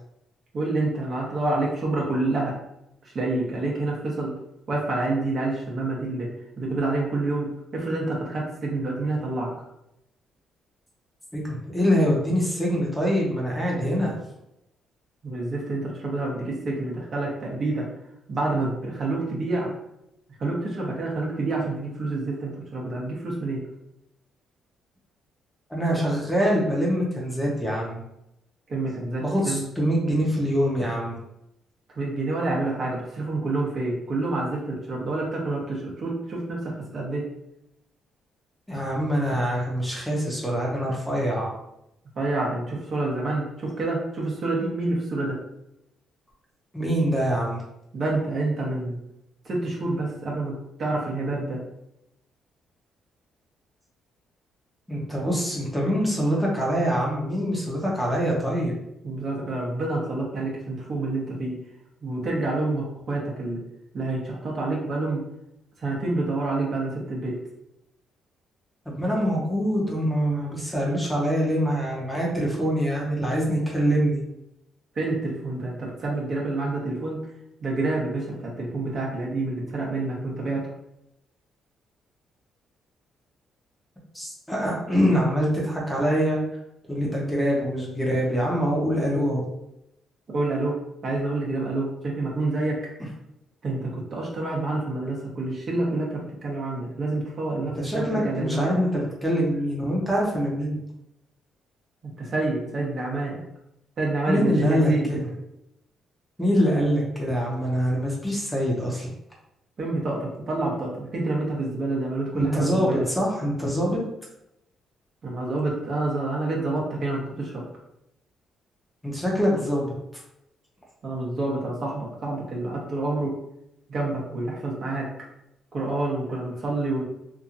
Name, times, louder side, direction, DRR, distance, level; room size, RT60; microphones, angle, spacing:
voice 1, 0.5-2.5 3.0-4.3 4.7-6.3 6.6-7.5 7.7-9.5 15.2-17.9 18.3-19.7 20.4-23.6 28.7-29.6 32.0-37.3 42.2-45.4 47.9-49.0 49.4-50.5 50.8-51.6 59.0-61.6 62.0-63.6 63.9-65.2 65.8-67.4 74.9-77.2 77.6-80.6 90.3-92.8 93.6-98.8 102.0-103.4 104.0-105.1 109.8-113.0 115.2-117.6 121.0-123.3 123.9-125.1 125.7-127.0, right 2 dB, 50° right, -3 dB, 1.0 m, -28 dB
voice 2, 11.3-14.1 25.7-28.0 29.2-31.2 38.7-41.6 46.7-47.6 54.9-58.7 68.9-74.2 84.1-86.4 86.9-89.4 97.6-100.8 104.3-105.2 106.4-109.1 112.3-114.0 119.0-120.2, equal, 5° left, -3 dB, 0.9 m, -24 dB
2.9 x 2.6 x 2.5 m, 0.84 s
cardioid pair, 90°, 0 cm